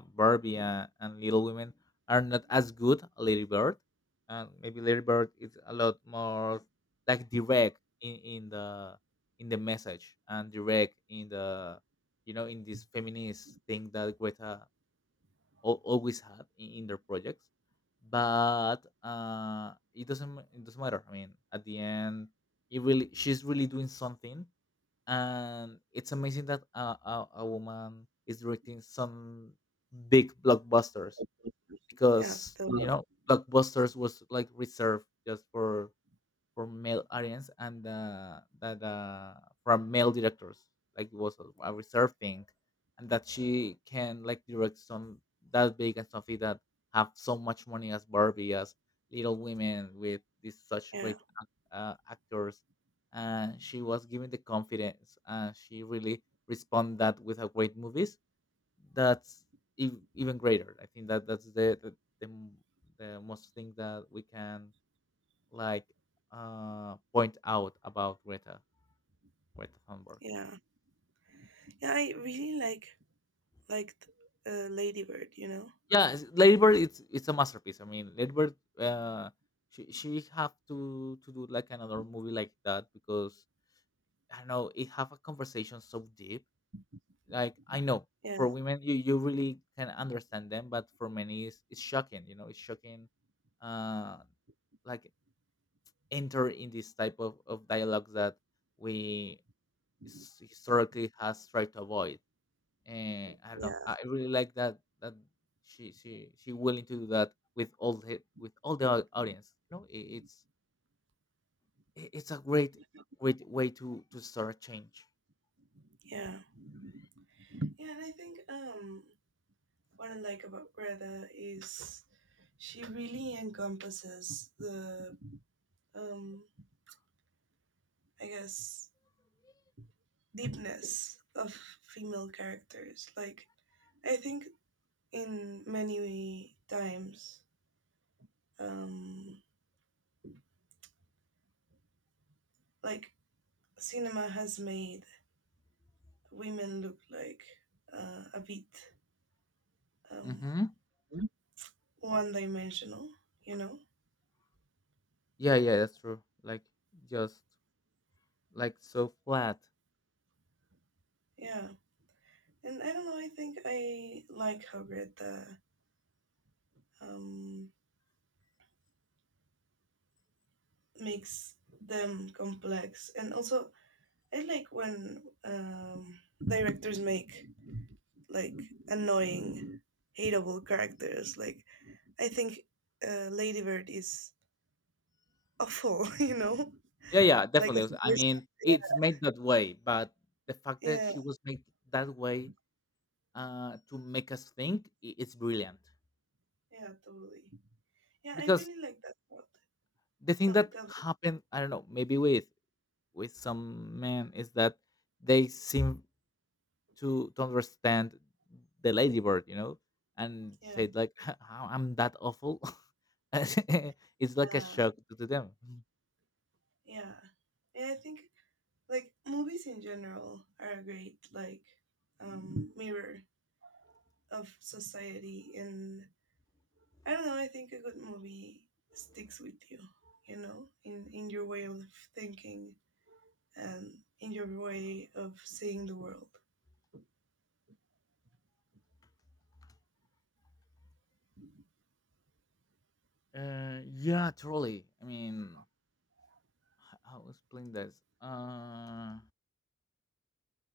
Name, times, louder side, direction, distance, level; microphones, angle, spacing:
voice 1, 0.0-1.7 2.1-3.8 4.3-6.6 7.1-7.7 8.0-9.0 9.4-11.8 12.3-14.6 15.6-17.3 18.1-22.3 22.7-24.5 25.1-28.0 28.3-29.5 29.9-31.2 32.0-32.5 32.8-33.0 33.3-35.9 36.6-39.3 39.7-40.5 41.0-42.4 43.0-45.2 45.5-46.6 46.9-48.7 49.1-50.2 50.4-51.1 51.7-52.5 53.1-54.9 55.3-56.2 56.5-58.1 59.0-59.2 59.8-61.9 62.2-62.5 63.0-64.7 65.5-65.8 66.3-68.6 69.6-70.0 75.9-79.3 79.8-83.3 84.3-86.4 87.3-88.0 88.4-93.0 93.6-94.2 94.9-95.0 96.1-98.3 98.8-99.4 100.6-102.2 102.9-104.8 105.0-105.1 105.8-107.3 107.6-109.4 109.7-110.2 112.0-112.7 113.2-114.8 150.2-150.7 155.4-156.2 156.4-156.6 157.1-157.3 158.6-159.6 187.1-188.4 188.6-190.1 190.5-191.0 191.2-191.6 191.9-192.5 193.3-195.8 198.5-198.6 200.2-202.4 203.2-204.7 205.2-206.0 207.0-208.1 208.8-209.8 210.2-212.8 213.3-213.9 214.2-214.9 215.2-215.8 243.3-245.6 247.1-247.9 248.2-249.2, left 2 dB, 20° left, 0.4 m, -32 dB
voice 2, 31.2-31.8 32.2-32.9 50.9-51.2 66.7-66.8 70.2-70.6 71.3-72.9 73.7-73.9 74.2-75.7 81.9-82.0 86.7-86.8 87.3-87.4 87.7-87.8 88.2-88.5 100.0-100.3 100.7-100.8 103.3-103.9 109.2-109.3 110.0-110.3 115.8-119.1 120.0-122.0 122.6-125.4 125.9-126.5 128.2-128.8 129.8-129.9 130.3-133.4 134.0-134.6 135.1-137.4 138.6-139.4 140.2-140.4 142.8-143.1 143.8-145.2 146.3-147.6 147.9-148.9 150.0-150.5 151.1-151.3 151.6-151.7 152.0-153.2 153.5-153.8 161.4-161.8 162.6-165.6 167.0-167.7 171.0-171.5 171.8-173.7 174.3-179.8 180.2-182.6 183.0-184.3 185.6-187.2 187.6-188.2 188.6-189.0 190.8-191.2 196.7-197.5 198.2-199.5 200.5-200.9 210.6-210.9 214.4-214.8 216.9-217.3 217.7-218.3 218.9-221.6 222.2-223.2 223.6-223.8 224.3-226.1 227.1-228.6 228.9-229.9 230.3-232.7 233.1-236.3 236.9-237.0 241.4-241.6 245.5-245.6 248.6-248.8, right 3 dB, 65° right, 1.7 m, -38 dB
head